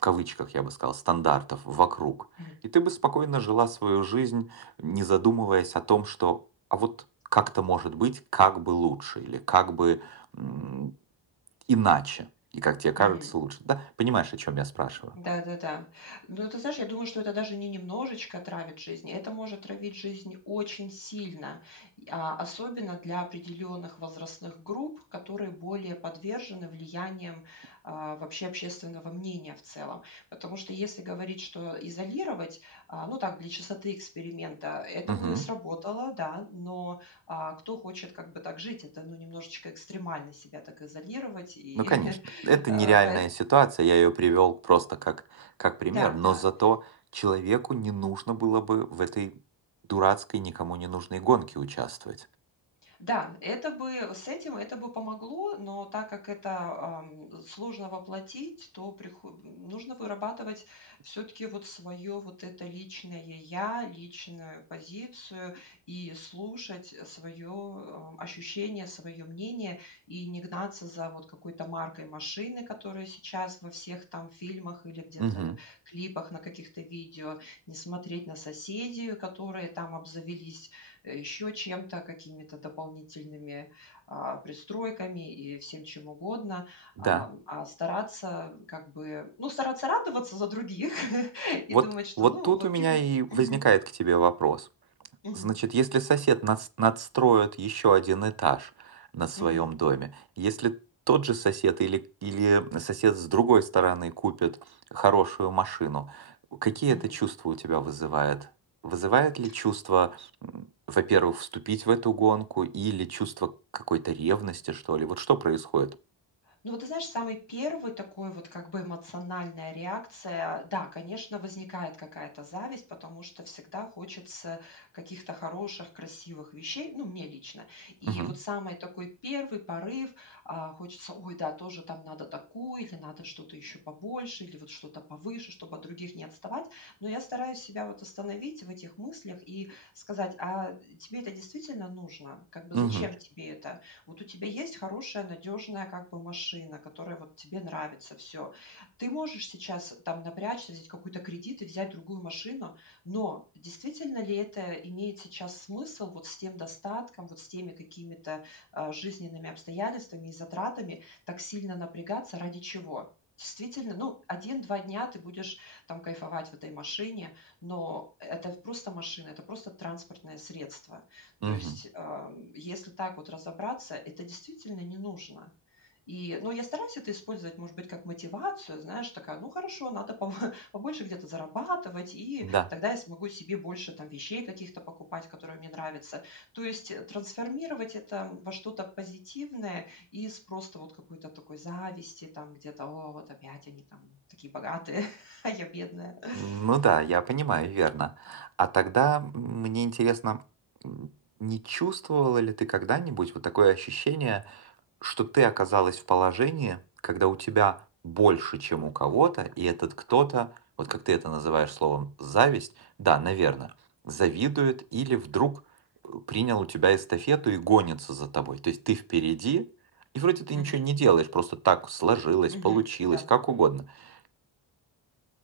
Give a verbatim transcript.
кавычках, я бы сказал, стандартов вокруг. Мгм. И ты бы спокойно жила свою жизнь, не задумываясь о том, что а вот как-то может быть, как бы лучше, или как бы м, иначе, и как тебе Мгм. кажется лучше. Да, понимаешь, о чем я спрашиваю? Да-да-да. Ну, ты знаешь, я думаю, что это даже не немножечко травит жизнь, это может травить жизнь очень сильно, и, а, особенно для определенных возрастных групп, которые более подвержены влияниям а, вообще общественного мнения в целом. Потому что если говорить, что изолировать, а, ну так, для чистоты эксперимента, это бы Мгм. сработало, да, но а, кто хочет как бы так жить, это ну, немножечко экстремально себя так изолировать. Ну, И, конечно, это э, поэт- нереальная ситуация, я ее привел просто как, как пример, Да, но да. зато человеку не нужно было бы в этой дурацкой, никому не нужной гонке участвовать. Да, это бы с этим это бы помогло, но так как это, ам, сложно воплотить, то прихо нужно вырабатывать все таки вот свое вот это личное я, личную позицию и слушать свое ощущение, свое мнение, и не гнаться за вот какой-то маркой машины, которая сейчас во всех там фильмах или где-то Мгм. клипах на каких-то видео, не смотреть на соседей, которые там обзавелись э, еще чем-то, какими-то дополнительными а, пристройками и всем чем угодно, Да. а, а стараться как бы, ну, стараться радоваться за других и Вот, думать, что, вот ну, тут у вот меня им. и Мгм. возникает к тебе вопрос. Мгм. Значит, если сосед нас- надстроит еще один этаж на Мгм. своем доме, если тот же сосед или, или сосед с другой стороны купит хорошую машину, какие это Мгм. чувства у тебя вызывает? Вызывает ли чувство, м, во-первых, вступить в эту гонку или чувство какой-то ревности, что ли? Вот что происходит? Ну, вот ты знаешь, самый первый такой вот как бы эмоциональная реакция, да, конечно, возникает какая-то зависть, потому что всегда хочется каких-то хороших, красивых вещей, ну, мне лично. И вот Мгм. самый такой первый порыв, а, хочется, ой, да, тоже там надо такую, или надо что-то еще побольше, или вот что-то повыше, чтобы от других не отставать. Но я стараюсь себя вот остановить в этих мыслях и сказать, а тебе это действительно нужно? Как бы Мгм. зачем тебе это? Вот у тебя есть хорошая, надежная как бы машина, которая вот тебе нравится, все. Ты можешь сейчас там напрячься, взять какой-то кредит и взять другую машину, но действительно ли это имеет сейчас смысл вот с тем достатком, вот с теми какими-то а, жизненными обстоятельствами и затратами так сильно напрягаться ради чего? Действительно, ну, один-два дня ты будешь там кайфовать в этой машине, но это просто машина, это просто транспортное средство. То Мгм. есть, ам, если так вот разобраться, это действительно не нужно. И, ну, я стараюсь это использовать, может быть, как мотивацию, знаешь, такая, ну, хорошо, надо пов побольше где-то зарабатывать, и Да. тогда я смогу себе больше там вещей каких-то покупать, которые мне нравятся. То есть э, трансформировать это во что-то позитивное из просто вот какой-то такой зависти, там где-то, о, вот опять они там такие богатые, а я бедная. Ну да, я понимаю, верно. А тогда м, мне интересно, м, не чувствовала ли ты когда-нибудь вот такое ощущение, что ты оказалась в положении, когда у тебя больше, чем у кого-то, и этот кто-то, вот как ты это называешь словом зависть, да, наверное, завидует или вдруг э, принял у тебя эстафету и гонится за тобой. То есть ты впереди, и вроде ты ничего Мгм. не делаешь, просто так сложилось, Мгм. получилось, Да. как угодно.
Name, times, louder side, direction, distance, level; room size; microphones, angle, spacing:
voice 1, 0.0-2.1 2.7-6.4 6.7-6.9 7.3-10.9 11.7-12.3 12.5-15.1 35.1-35.4 41.8-42.1 42.5-46.8 47.1-49.3 49.9-52.2 75.2-75.6 87.0-87.2 91.7-91.8 92.2-94.7 95.4-100.7 101.1-104.5 104.9-106.3 106.6-108.5 108.8-115.9 128.1-128.3 142.7-143.0 171.4-171.8 182.5-182.6 196.4-200.4 200.8-201.1 201.4-204.6 205.0-206.8 207.0-207.7 208.0-210.5 210.8-212.7 213.0-213.7 214.1-215.6 216.0-219.6 220.1-224.4, right 8 dB, 55° right, 0.6 m, -25 dB
voice 2, 13.0-13.3 15.1-43.2 45.9-46.4 52.8-93.0 93.3-93.6 95.2-95.5 99.4-99.7 106.9-107.1 116.5-132.3 132.5-163.1 163.4-175.5 175.8-184.7 185.1-190.9 191.5-196.7 220.5-220.8 222.5-223.3, left 2 dB, 60° left, 3.1 m, -37 dB
7.2 x 6.2 x 5.4 m
cardioid pair, 45°, 47 cm